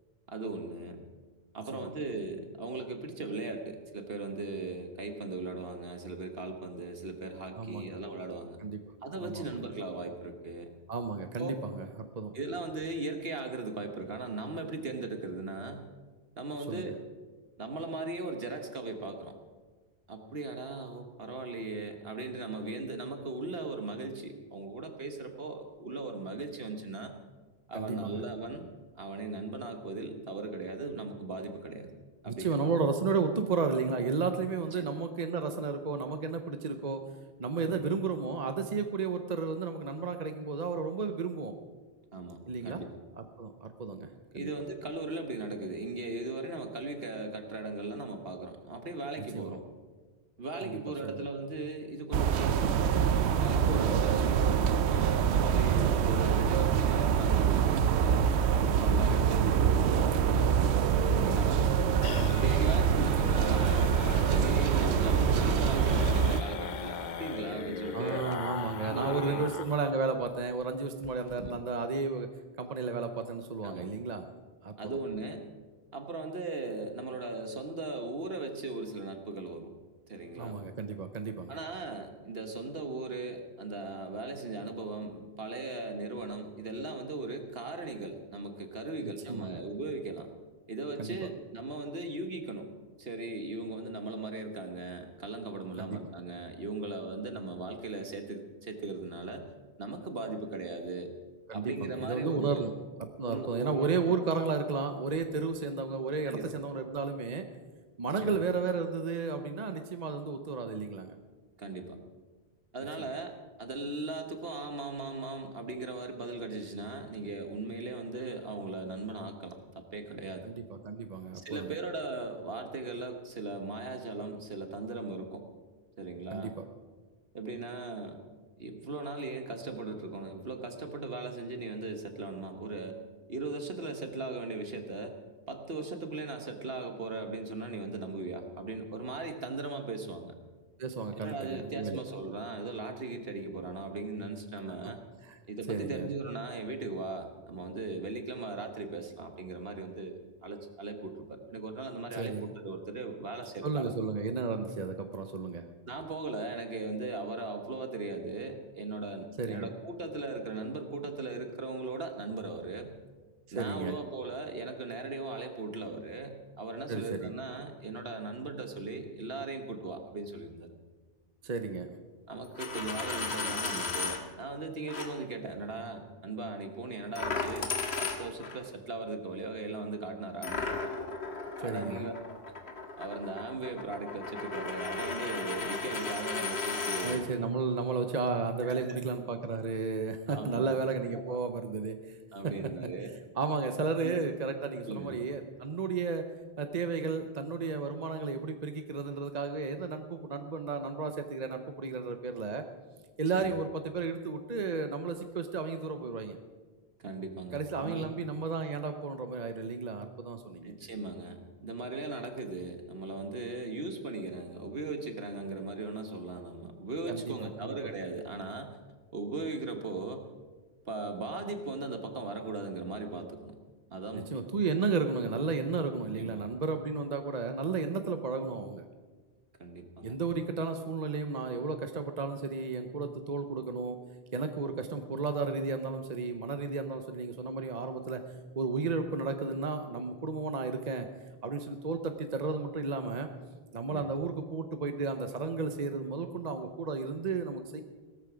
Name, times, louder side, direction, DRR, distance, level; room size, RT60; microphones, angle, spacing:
voice 1, 0.3-1.0 1.5-8.6 9.0-10.7 11.4-11.5 12.3-15.9 16.4-17.0 17.6-19.3 20.1-27.2 27.7-28.7 28.9-31.9 32.2-32.7 34.8-35.0 37.6-37.8 42.1-42.9 44.3-49.6 50.4-53.0 53.4-54.3 54.8-58.2 58.6-62.0 62.3-63.9 64.3-68.3 68.8-69.4 71.3-71.6 73.6-73.9 74.8-75.4 75.9-79.7 80.1-80.6 81.5-90.3 90.7-92.7 93.0-99.5 99.8-101.1 101.5-102.7 103.2-103.9 106.2-106.5 108.1-108.4 111.6-112.0 112.7-120.4 121.3-125.4 126.0-126.5 127.3-128.2 128.6-133.0 133.3-135.1 135.5-140.3 141.1-145.0 145.5-153.9 155.9-163.0 163.5-170.7 172.3-177.7 178.0-180.9 181.6-182.6 183.0-187.2 188.6-189.0 190.3-190.8 191.1-191.4 192.3-193.1 194.0-194.2 194.9-195.1 203.3-203.5 207.0-208.1 210.6-218.8 219.1-220.3 220.8-223.6 223.9-224.3 226.2-226.4 229.6-230.2 243.9-244.1, right 3 dB, 65° right, 5 dB, 1.6 m, -38 dB
voice 2, 7.5-8.0 8.6-8.8 9.2-9.5 10.9-12.4 16.7-16.8 27.7-28.2 32.2-37.1 37.4-41.6 42.5-42.8 43.2-44.5 49.3-49.6 50.6-51.3 53.7-54.5 58.8-59.2 67.9-72.3 72.6-74.3 74.6-74.7 80.4-81.6 89.0-89.6 91.0-91.2 95.8-96.0 101.5-102.7 103.0-107.5 108.0-111.2 113.0-113.1 120.5-121.8 126.3-126.6 140.8-142.0 145.2-145.3 145.7-146.1 152.2-152.5 153.6-155.7 159.4-159.7 163.5-164.0 166.9-167.3 171.4-171.9 181.6-182.1 187.0-192.2 192.4-192.5 193.3-202.7 203.2-206.4 207.5-210.8 217.1-217.8 224.1-228.9 230.0-234.0 234.3-241.1 241.4-243.3 243.7-247.8, right 4 dB, 45° right, 7 dB, 0.9 m, -33 dB
sound 1, 52.1-66.4, right 7 dB, 85° right, 0.9 m, -25 dB
sound 2, 60.8-69.9 70.2-70.3 70.6-70.7 71.0-71.5, left 7 dB, 50° left, 0.7 m, -39 dB
Coin (dropping), 172.4-174.2 174.9-175.1 177.2-178.6 180.4-187.2, left 4 dB, 75° left, 1.8 m, -35 dB
17.0 x 13.5 x 5.1 m, 1.4 s
omnidirectional pair, 1.1 m